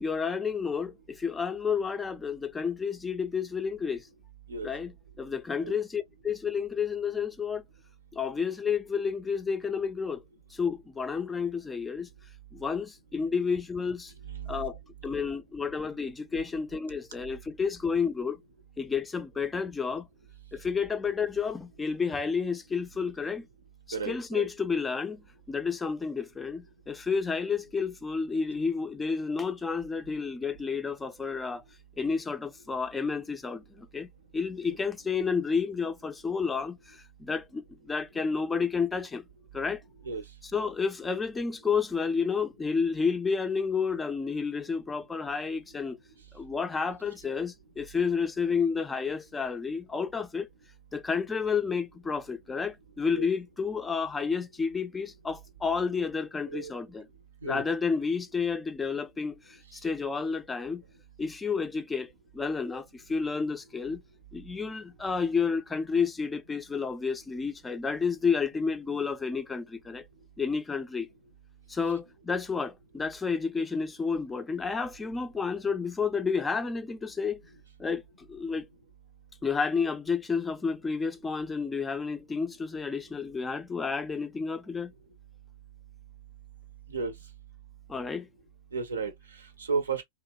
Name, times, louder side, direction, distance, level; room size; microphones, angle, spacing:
voice 1, 0.0-4.1 4.6-7.6 8.1-10.2 10.5-12.1 12.5-14.1 14.5-18.4 18.8-20.1 20.5-23.4 23.9-25.2 25.5-31.6 32.0-39.2 39.5-39.8 40.4-46.0 46.3-50.5 50.9-57.0 57.5-60.8 61.2-64.0 64.3-70.0 70.4-71.1 71.7-77.4 77.8-78.7 79.4-84.9 87.9-88.3, left 5 dB, 15° left, 0.3 m, -31 dB
voice 2, 14.2-14.7 23.0-23.1 23.9-24.5 34.7-34.8 40.0-40.2 53.1-53.3 56.5-56.7 57.4-57.6 86.9-87.1 88.7-90.0, right 5 dB, 80° right, 0.6 m, -34 dB
2.8 x 2.0 x 2.2 m
figure-of-eight pair, 95°, 0 cm